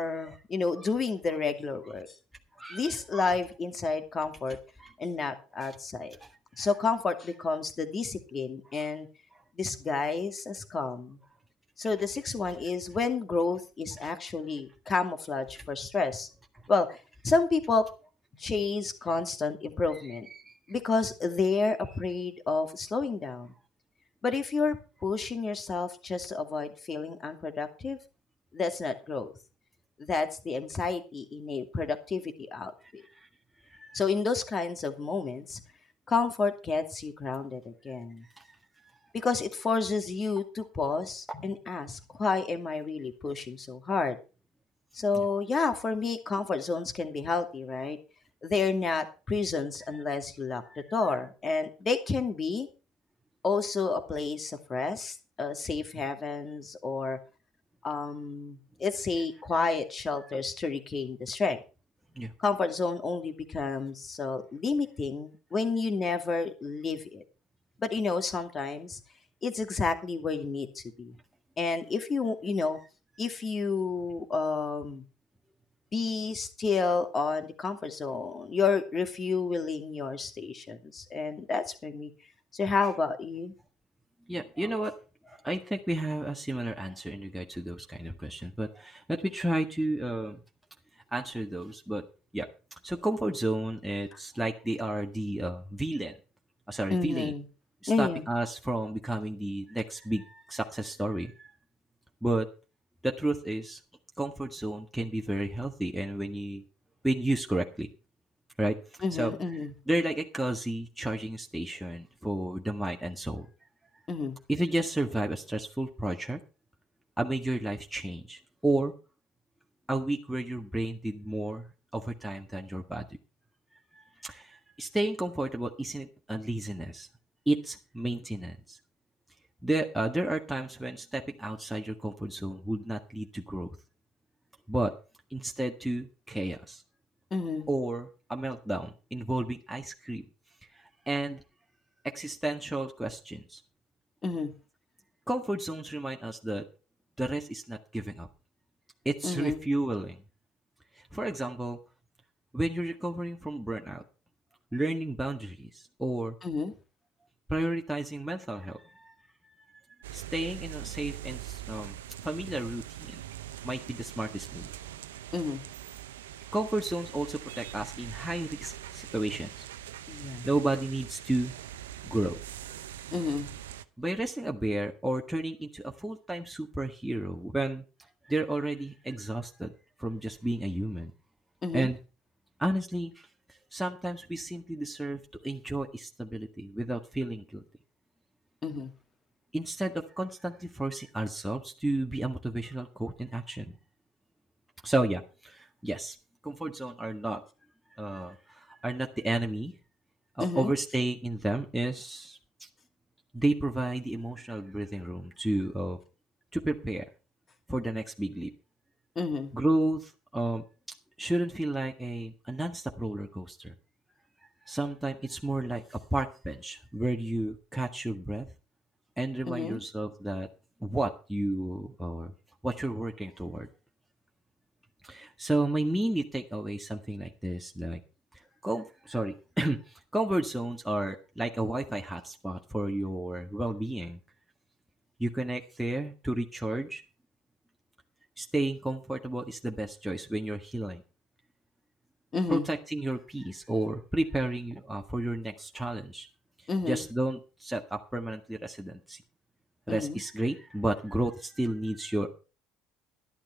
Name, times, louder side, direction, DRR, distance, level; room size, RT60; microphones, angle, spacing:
voice 1, 0.0-2.1 2.7-4.6 5.0-6.2 6.6-9.1 9.6-11.2 11.8-16.3 16.7-16.9 17.2-17.9 18.4-20.3 20.7-23.5 24.2-24.8 25.0-28.0 28.5-29.3 30.0-33.0 33.9-35.6 36.1-38.2 39.1-44.2 44.9-48.0 48.4-50.6 50.9-52.7 53.4-57.2 57.8-61.6 62.4-67.2 67.8-69.0 69.4-71.1 71.6-72.8 73.2-75.0 75.9-82.1 82.5-83.5 96.9-97.4 97.9-98.2 109.0-109.7 114.1-114.4 137.3-137.7 144.2-144.5 149.2-149.6 156.4-156.7 165.3-165.6 170.1-170.5 173.1-173.5 181.6-181.9 188.6-188.9 200.4-200.7 209.2-209.5 219.4-219.8 242.3-242.7 246.7-247.0 249.9-250.2, left 4 dB, 35° left, 8 dB, 2.5 m, -30 dB
voice 2, 2.5-3.2 4.8-4.9 5.6-5.7 6.2-6.7 9.3-9.4 14.0-14.1 15.5-15.6 20.3-20.5 33.2-33.3 33.7-34.0 38.4-38.5 41.3-41.4 45.1-45.2 50.7-50.8 62.2-62.3 84.3-85.0 85.2-90.4 91.1-92.1 92.3-92.5 92.8-96.1 96.7-97.3 97.8-101.5 102.2-102.5 103.0-103.8 104.2-106.6 107.0-107.9 108.6-108.8 109.1-109.3 109.9-113.5 114.5-116.4 117.2-118.9 119.9-121.7 121.9-123.1 123.9-127.1 127.5-128.8 129.6-133.7 134.7-134.9 135.3-136.8 137.7-140.3 140.7-141.4 142.1-143.6 145.3-146.6 147.2-148.3 149.1-150.2 151.0-151.8 152.5-154.0 154.7-156.4 157.5-159.1 159.4-159.5 160.1-162.0 162.2-163.2 163.6-164.7 166.5-169.7 170.4-171.5 172.0-172.4 174.0-177.8 178.3-179.7 180.0-181.1 181.7-182.0 182.6-183.3 183.7-187.6 189.5-193.8 194.8-196.2 196.4-197.4 198.0-199.7 200.4-202.7 203.3-206.0 206.5-207.1 207.7-208.5 209.5-210.6 211.2-213.7 214.7-218.5 219.2-220.5 220.8-222.3 222.6-223.7 225.0-228.0 228.3-234.2 235.2-237.0 238.4-241.0 242.5-246.3 246.9-249.2 249.9-252.3, right 1 dB, 5° right, 1 dB, 1.8 m, -32 dB
sound 1, 160.0-173.8, right 12 dB, 90° right, 0.7 m, -43 dB
12.0 x 11.5 x 4.5 m, 0.33 s
hypercardioid pair, 70°, 0 cm